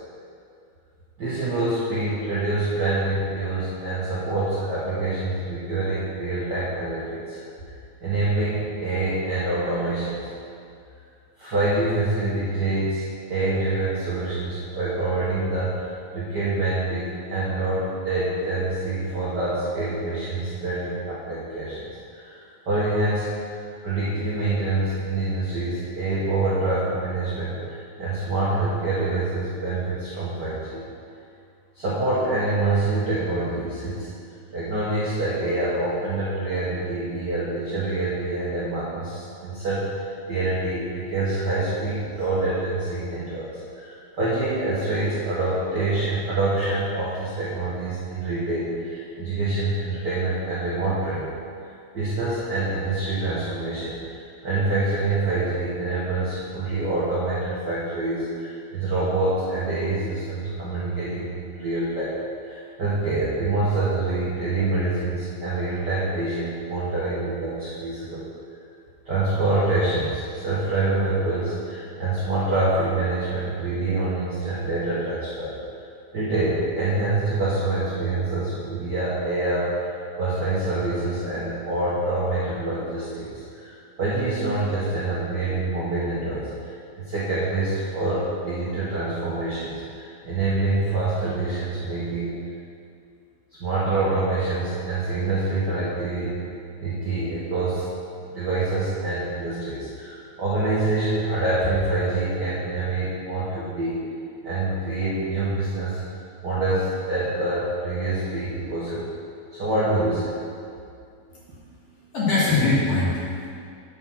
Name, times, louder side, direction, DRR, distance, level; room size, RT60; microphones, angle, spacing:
voice 1, 1.2-10.3 11.4-30.8 31.7-34.1 34.5-43.5 43.7-51.3 51.9-62.2 62.4-68.2 69.0-75.5 76.1-92.4 93.6-96.4 96.8-97.9 98.2-104.0 104.4-109.2 109.5-110.3, right 2 dB, 50° right, -9 dB, 1.3 m, -26 dB
voice 2, 111.3-113.5, left 3 dB, 50° left, -7 dB, 2.7 m, -24 dB
8.6 x 5.5 x 5.9 m, 2.4 s
omnidirectional pair, 3.7 m